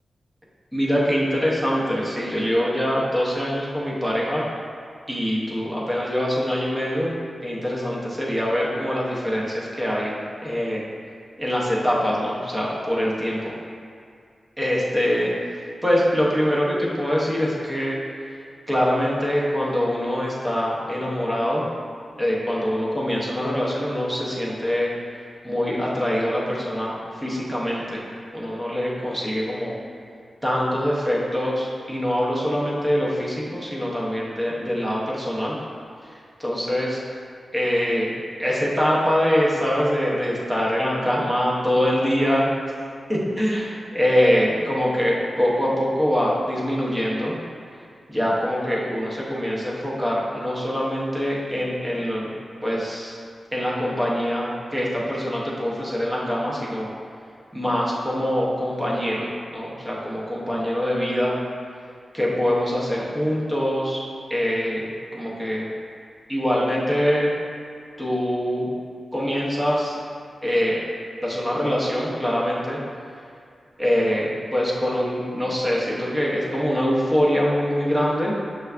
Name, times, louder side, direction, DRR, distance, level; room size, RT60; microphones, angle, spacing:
voice 1, 0.7-4.4 5.1-7.1 7.4-10.2 10.4-10.8 11.4-13.5 14.6-18.0 18.7-21.7 22.2-28.0 28.3-29.8 30.4-35.6 36.0-37.0 37.5-38.1 38.4-42.5 43.1-47.4 48.1-52.3 52.6-53.2 53.5-56.9 57.5-61.4 62.1-64.0 64.3-65.7 66.3-67.3 68.0-68.7 69.1-69.9 70.4-70.8 71.2-72.8 73.8-78.3, equal, 10° right, -5 dB, 0.7 m, -24 dB
5.3 x 3.2 x 2.4 m, 2.3 s
wide cardioid pair, 130°, 0 cm